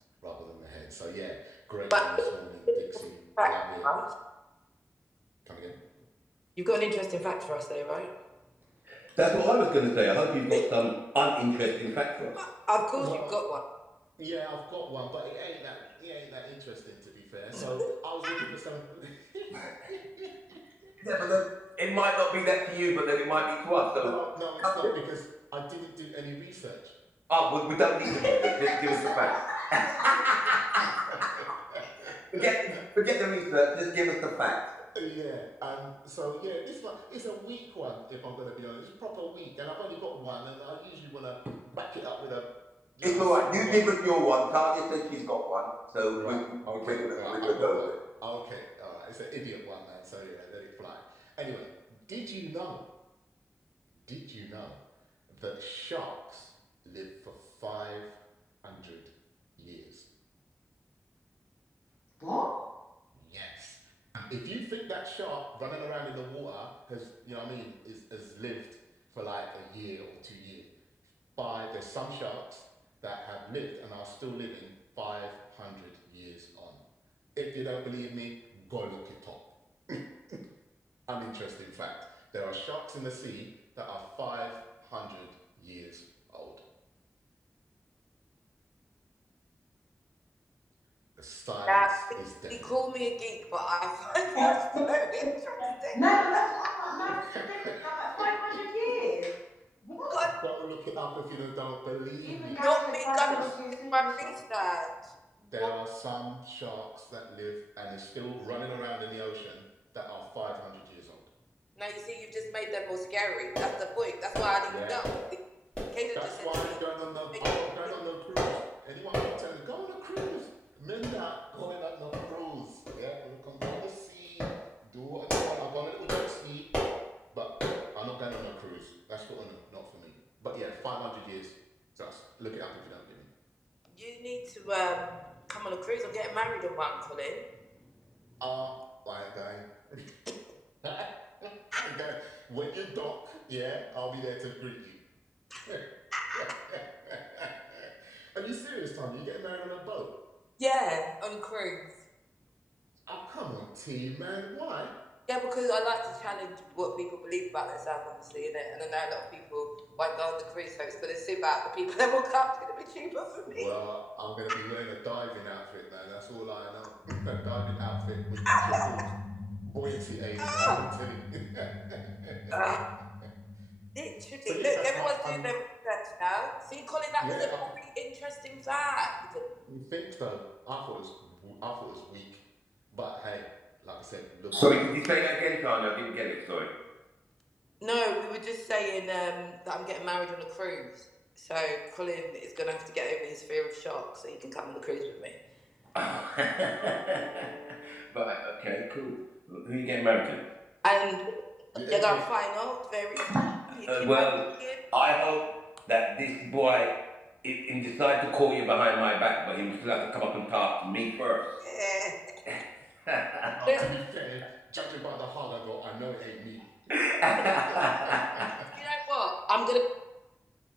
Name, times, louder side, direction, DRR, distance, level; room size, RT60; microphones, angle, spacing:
voice 1, 0.2-2.6 2.9-3.2 3.4-3.8 5.5-5.7 13.0-13.4 14.2-19.5 19.9-21.4 23.3-23.4 23.9-25.2 25.5-26.9 28.8-29.7 30.5-32.8 34.9-42.5 43.0-43.8 46.1-46.4 46.7-47.9 48.2-52.8 54.1-54.8 55.3-56.5 56.8-58.2 58.6-59.0 59.6-60.1 63.1-63.8 64.1-68.7 69.1-70.7 71.4-72.6 73.0-76.8 77.4-79.4 79.9-80.0 80.3-80.4 81.1-83.5 83.8-85.3 85.6-86.0 86.3-86.5 91.2-92.7 97.1-98.9 100.4-102.6 103.2-103.4 105.5-109.6 109.9-111.2 114.7-114.9 116.1-120.5 120.8-124.5 124.8-126.7 127.3-127.5 127.9-130.1 130.4-131.5 132.0-133.3 138.4-138.8 139.1-139.7 139.9-140.2 140.8-141.1 141.4-145.0 145.7-145.9 146.3-150.1 153.1-154.9 163.4-169.0 169.5-172.8 173.2-173.3 173.6-173.7 174.2-175.5 177.2-177.6 179.7-182.4 182.9-183.5 183.8-184.9 201.7-202.3 213.6-216.6 217.4-217.8 218.0-218.7, right 2 dB, 80° right, 1 dB, 0.4 m, -40 dB
voice 2, 6.6-8.1 10.5-10.6 12.4-13.6 17.5-17.6 18.2-18.4 91.7-91.9 92.5-94.5 94.9-95.6 95.8-96.0 100.1-100.3 102.6-103.3 103.9-104.9 105.6-105.7 111.8-115.1 115.9-116.2 116.7-116.8 134.0-135.2 135.5-137.4 141.7-141.8 145.5-145.6 146.1-146.4 150.6-151.9 155.3-159.7 160.0-163.6 168.5-168.9 170.4-170.8 172.5-172.8 174.0-175.5 175.8-177.2 178.1-179.4 187.8-191.1 191.4-195.4 200.8-201.2 201.9-203.2 203.7-203.9 204.2-204.3 204.6-204.8 211.6-212.1 213.7-213.8 217.3-217.4 218.8-219.8, equal, 5° left, 1 dB, 0.4 m, -31 dB
voice 3, 8.9-10.9 11.1-12.3 19.5-19.7 21.0-21.4 21.8-24.1 24.8-24.9 27.3-28.2 28.8-29.3 29.7-30.8 32.3-32.5 33.0-34.5 43.0-45.7 45.9-46.4 46.9-47.0 47.3-47.8 184.5-186.7 195.9-199.1 199.5-200.4 203.2-204.4 204.9-205.5 205.9-206.9 207.4-211.4 212.5-212.6 213.1-213.6 216.9-218.5, equal, 40° right, -2 dB, 0.7 m, -28 dB
voice 4, 28.0-28.7 29.0-29.1 29.6-29.7 30.8-30.9 62.2-62.5 94.3-94.5 95.6-97.1 97.8-99.3 99.8-100.2 102.2-102.7 103.0-104.1, left 1 dB, 55° left, -8 dB, 1.1 m, -30 dB
sound 1, 113.6-113.8 114.3-114.6 115.0-115.3 115.7-116.0 116.5-116.7 117.4-117.7 118.3-118.6 119.1-119.3 119.7-119.8 120.2-120.3 121.0-121.2 122.1-122.5 122.9-123.0 123.6-123.8 124.2-124.6 125.1-125.6 126.1-126.3 126.7-127.0 127.6-127.8 128.3-128.5 128.8-128.9, equal, 20° left, 1.2 m, -32 dB
sound 2, 167.0-174.3, left 2 dB, 85° left, 0.5 m, -40 dB
2.6 x 2.1 x 2.8 m, 0.99 s
cardioid pair, 45°, 5 cm